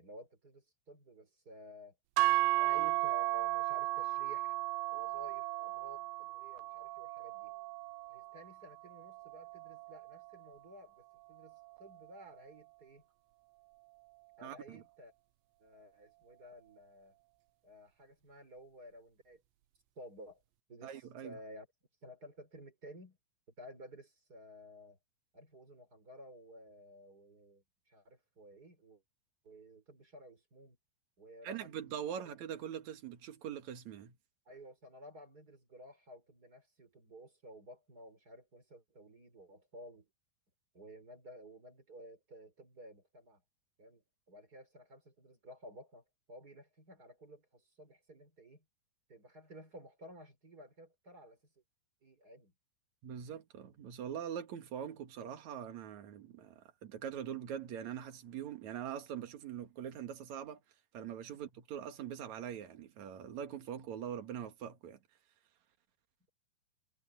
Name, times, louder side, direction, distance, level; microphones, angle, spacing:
voice 1, 0.0-1.9 2.5-4.6 4.9-7.5 8.1-13.0 14.4-15.1 15.6-17.1 17.6-19.4 19.9-20.4 20.7-21.7 22.0-23.2 23.6-25.0 25.3-29.0 29.4-30.8 31.2-31.7 32.0-32.2 34.4-40.1 40.7-43.4 43.8-44.0 44.3-46.0 46.3-48.6 49.1-51.4 52.0-52.5, equal, 20° right, 4.9 m, -54 dB
sound 1, 2.2-10.4, right 18 dB, 85° right, 3.2 m, -35 dB
voice 2, 14.4-14.8 20.8-21.4 31.4-34.2 53.0-60.6 60.9-65.0, right 9 dB, 55° right, 2.3 m, -43 dB
omnidirectional pair, 5.4 m